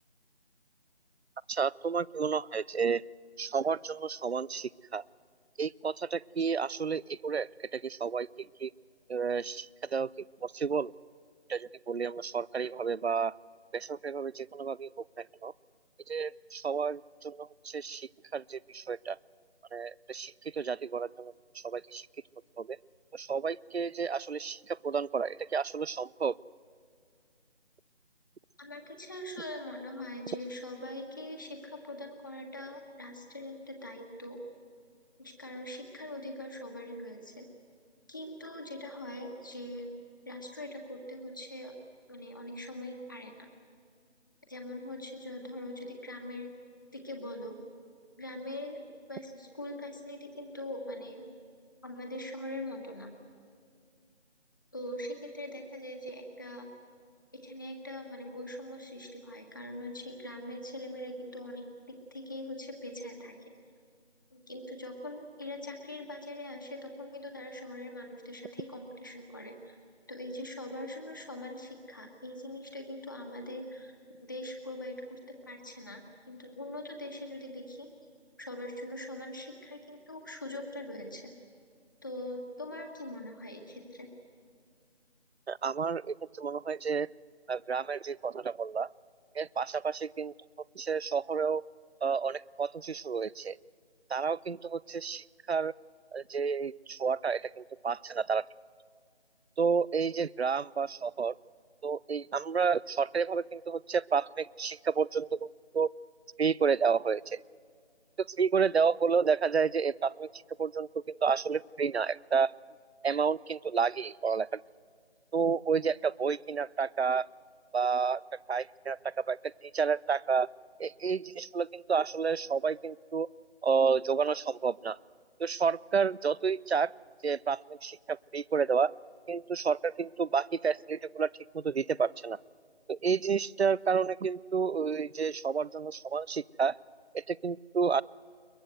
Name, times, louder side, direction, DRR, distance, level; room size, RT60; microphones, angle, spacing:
voice 1, 1.5-3.0 3.4-5.0 5.6-8.3 8.6-8.7 9.1-10.1 10.4-10.9 11.5-13.3 13.7-14.9 15.2-15.5 16.1-19.2 19.7-21.3 21.6-22.1 22.6-22.8 23.1-26.3 85.5-87.1 87.5-88.9 89.3-90.3 90.8-91.6 92.0-93.6 94.1-95.7 96.1-98.5 99.6-101.3 101.8-105.5 105.7-105.9 106.4-107.4 108.4-110.3 110.6-112.5 113.0-114.6 115.3-117.3 117.7-118.2 118.5-120.5 120.8-123.3 123.6-125.0 125.4-126.9 127.2-128.9 129.3-132.4 132.9-136.8 137.1-138.0, right 5 dB, 70° right, 23 dB, 0.5 m, -30 dB
voice 2, 28.6-34.4 35.2-37.5 38.1-39.9 40.2-41.7 42.1-43.5 44.5-46.5 46.9-47.5 48.2-48.8 49.1-51.3 51.8-53.1 54.7-56.7 57.4-63.5 64.3-69.8 70.1-73.9 74.2-75.2 75.5-76.0 76.3-77.9 78.4-81.3 82.0-84.1, left 1 dB, 20° left, 2 dB, 1.5 m, -42 dB
22.5 x 21.0 x 8.0 m, 2.1 s
figure-of-eight pair, 165°, 34 cm